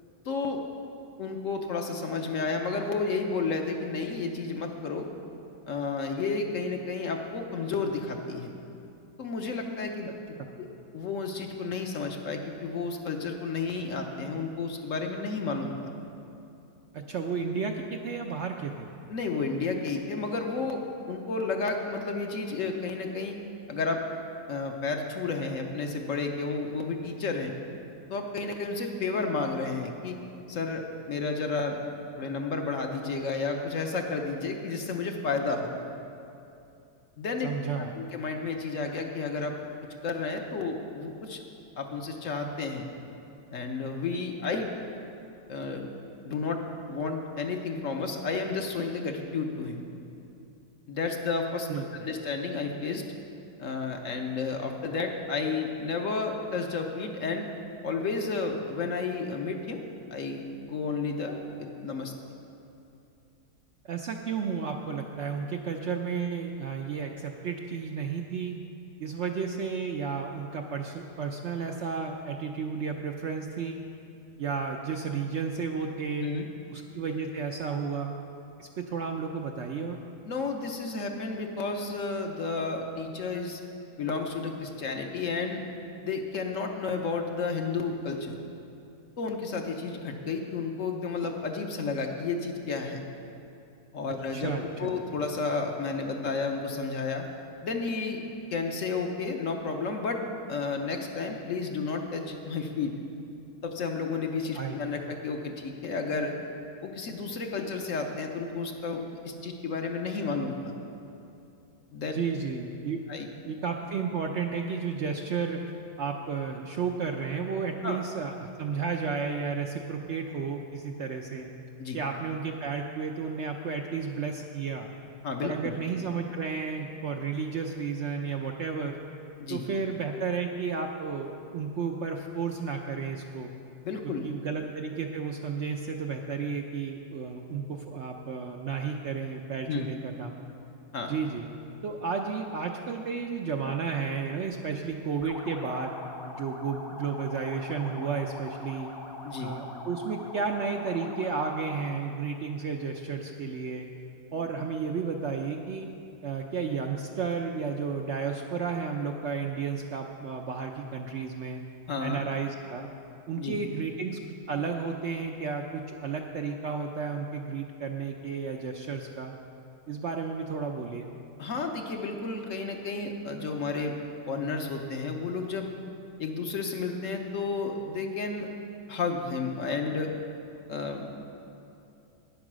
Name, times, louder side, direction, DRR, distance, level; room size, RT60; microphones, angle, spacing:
voice 1, 0.2-0.6 1.2-5.1 5.7-8.5 9.2-15.9 19.1-20.8 21.1-23.4 23.7-24.0 24.5-27.5 28.1-30.1 30.5-31.8 32.2-35.8 37.2-37.5 37.9-39.5 40.0-41.4 41.8-42.9 43.5-44.7 45.5-45.9 46.2-46.6 46.9-49.8 50.9-53.0 53.6-57.5 57.8-59.8 60.1-62.1 76.2-76.5 80.3-83.6 84.0-85.6 86.0-88.4 89.2-93.0 93.9-94.5 94.8-97.3 97.6-98.2 98.5-100.2 100.5-102.9 103.6-106.3 106.8-110.7 111.9-112.1 113.1-113.3 117.8-118.0 121.8-122.0 125.2-125.8 129.4-129.6 133.8-134.2 139.7-139.9 140.9-141.1 149.2-149.5 161.9-162.2 163.4-163.6 171.4-174.0 174.3-175.7 176.2-178.5 178.9-180.1 180.7-181.2, left 4 dB, 60° left, 3 dB, 1.1 m, -32 dB
voice 2, 16.9-18.9 37.4-37.9 51.7-51.8 63.8-68.6 69.0-73.8 74.4-76.3 76.7-78.1 78.6-80.0 94.3-94.9 104.5-104.8 112.1-113.0 113.5-115.6 116.0-121.5 121.9-124.9 125.4-129.0 129.5-133.5 134.2-140.3 141.1-141.5 141.8-145.9 146.2-148.9 149.4-153.9 154.3-155.9 156.2-161.6 162.0-162.9 163.3-164.2 164.5-169.3 169.9-171.1, right 5 dB, 65° right, 3 dB, 0.7 m, -32 dB
sound 1, 145.2-152.0, left 1 dB, 35° left, 0.9 m, -43 dB
10.0 x 8.7 x 6.2 m, 2.7 s
omnidirectional pair, 1.7 m